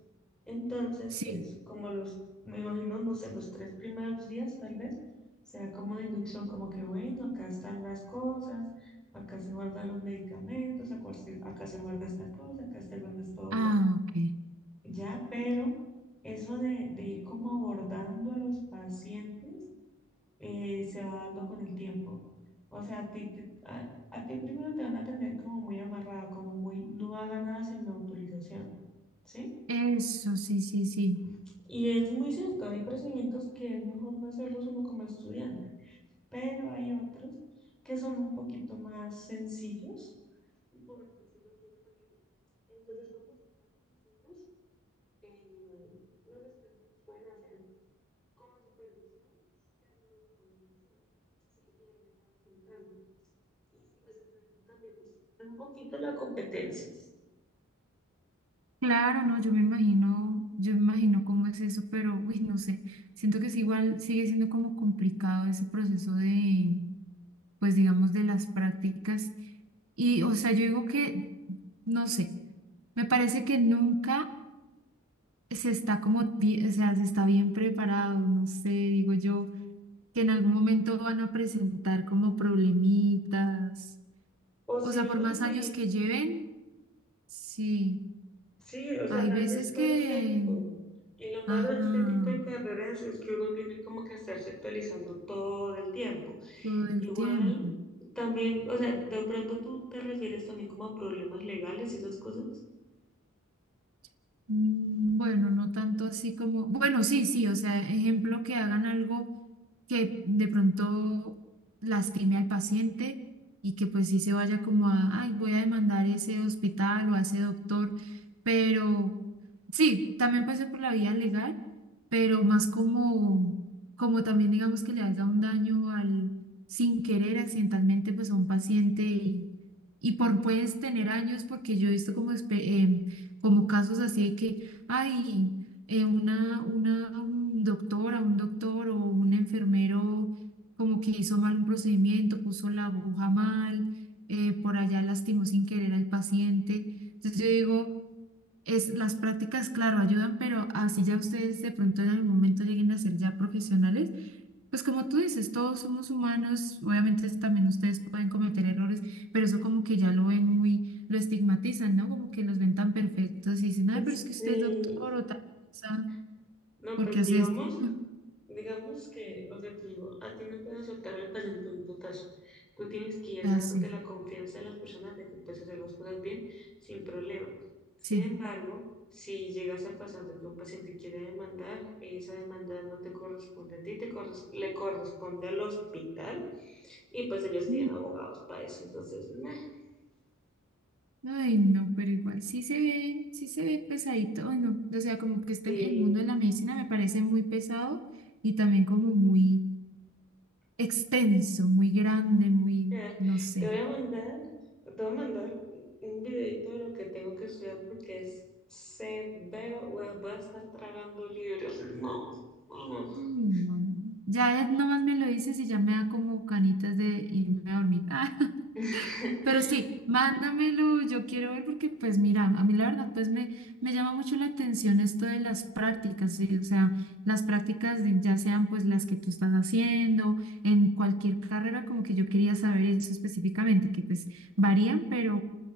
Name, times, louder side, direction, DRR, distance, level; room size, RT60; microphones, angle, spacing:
voice 1, 0.5-2.1 2.4-4.9 5.5-8.7 9.1-13.6 14.8-15.7 16.2-19.6 20.4-22.2 22.7-23.9 24.1-28.7 29.3-29.5 31.7-35.6 35.9-36.0 36.3-37.3 37.9-40.1 40.7-41.0 42.7-43.3 44.2-44.4 45.2-45.9 46.3-46.5 47.1-47.6 48.4-48.5 48.8-49.0 50.1-50.5 51.8-51.9 52.5-52.9 54.7-54.9 55.4-56.9 84.7-86.0 88.7-90.2 90.5-90.7 91.2-97.7 98.2-102.5 163.9-164.1 164.4-165.0 166.8-167.7 168.5-177.5 178.0-178.8 179.1-189.7 195.7-196.2 202.9-204.5 204.9-208.3 208.7-212.4 212.7-213.3 218.8-219.8, equal, 5° left, -2 dB, 6.9 m, -38 dB
voice 2, 13.5-14.3 29.7-31.2 58.8-62.8 63.2-66.8 67.6-69.2 70.0-71.3 71.9-72.3 73.0-74.2 75.5-79.5 80.1-83.8 84.8-86.5 87.6-88.0 89.1-90.6 91.5-92.4 96.6-97.7 104.5-109.2 109.9-111.3 111.8-113.2 113.6-117.9 118.4-119.1 119.7-121.5 122.1-123.6 124.0-126.3 126.7-129.4 130.0-133.0 133.4-134.6 134.9-135.5 135.9-140.3 140.8-143.8 144.3-146.8 147.2-147.9 148.7-154.1 154.7-159.0 159.3-160.8 161.1-164.2 164.5-164.7 165.0-165.2 165.8-166.1 167.0-167.5 167.8-168.0 173.4-173.9 178.1-178.3 187.7-187.9 191.2-198.0 198.4-199.6 200.8-203.7 213.1-218.5 218.9-219.1 219.5-223.5 223.8-226.9 227.2-230.4 230.6-234.2 234.6-235.4, right 1 dB, 80° right, 10 dB, 1.7 m, -27 dB
30.0 x 13.0 x 8.1 m, 1.1 s
head